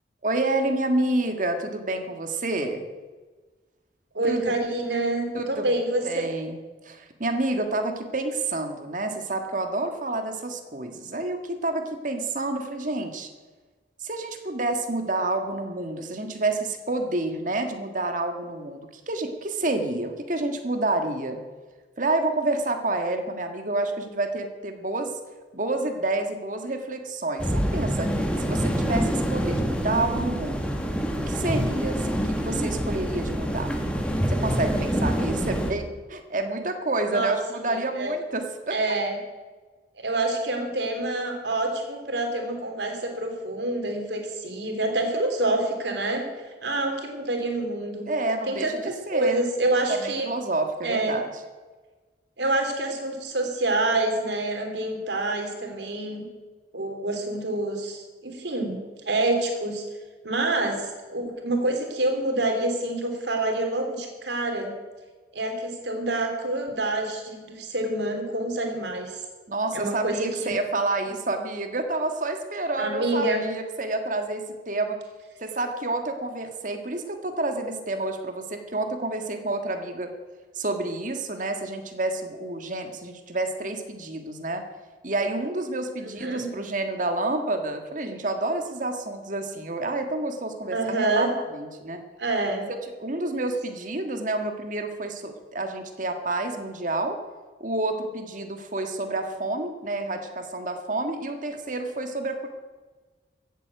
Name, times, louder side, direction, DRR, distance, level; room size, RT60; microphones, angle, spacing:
voice 1, 0.2-2.8 4.3-4.5 5.3-5.7 6.0-6.6 6.8-13.3 14.0-21.4 22.0-25.1 25.5-30.6 31.1-33.7 34.3-38.8 48.1-49.4 49.9-51.3 69.5-75.0 75.4-80.1 80.5-84.6 85.0-91.3 91.5-92.0 93.0-97.2 97.6-102.5, right 2 dB, 45° right, 5 dB, 1.7 m, -29 dB
voice 2, 4.1-6.4 37.1-37.4 37.7-38.1 38.7-39.2 40.0-46.2 46.6-48.1 48.5-50.3 50.8-51.2 52.4-56.3 56.7-59.8 60.2-64.7 65.3-69.2 69.7-70.5 72.8-73.5 86.2-86.5 90.7-91.3 92.2-92.7, right 2 dB, 85° right, 3 dB, 3.2 m, -27 dB
sound 1, 27.4-35.7, equal, 5° left, 1.7 m, -26 dB
15.0 x 8.4 x 8.1 m, 1.3 s
head